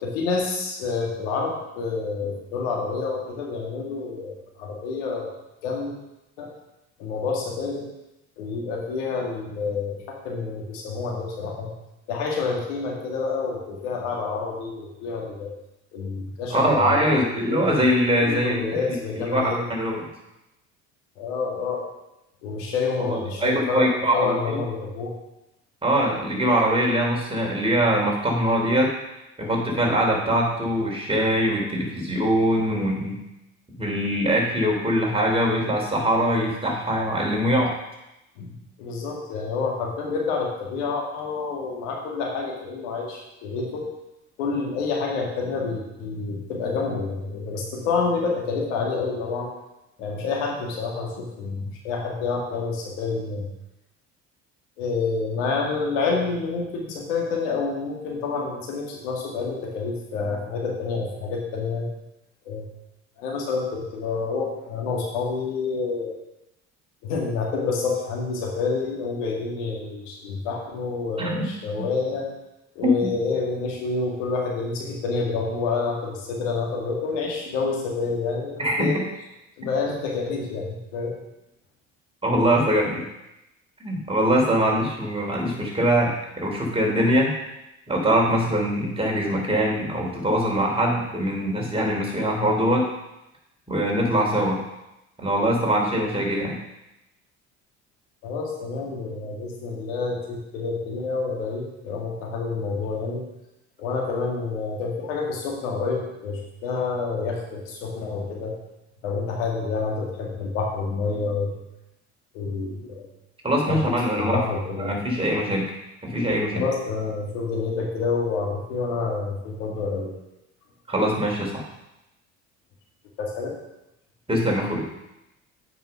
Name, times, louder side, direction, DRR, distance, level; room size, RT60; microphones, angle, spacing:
voice 1, 0.0-5.3 5.6-5.9 6.4-6.5 7.0-7.9 8.4-11.7 12.1-15.5 15.9-19.6 21.2-21.8 22.4-25.1 38.4-43.9 44.4-49.5 50.0-53.4 54.8-61.9 62.5-62.7 63.2-66.1 67.0-72.3 72.8-79.0 79.6-81.2 98.2-103.2 103.8-108.6 109.0-111.5 112.3-113.0 113.7-114.9 116.6-120.1 123.2-123.5, left 4 dB, 85° left, -1 dB, 2.0 m, -28 dB
voice 2, 16.5-19.4 19.7-20.0 23.0-24.6 25.8-28.9 29.4-33.2 33.8-37.7 71.2-71.4 72.8-72.9 78.6-78.9 82.2-83.0 83.8-87.3 87.9-92.8 93.7-94.6 95.2-96.6 113.4-114.4 114.7-115.7 116.0-116.6 120.9-121.6 124.3-124.9, equal, 15° right, -1 dB, 3.2 m, -23 dB
8.5 x 5.4 x 5.7 m, 0.91 s
hypercardioid pair, 70°, 36 cm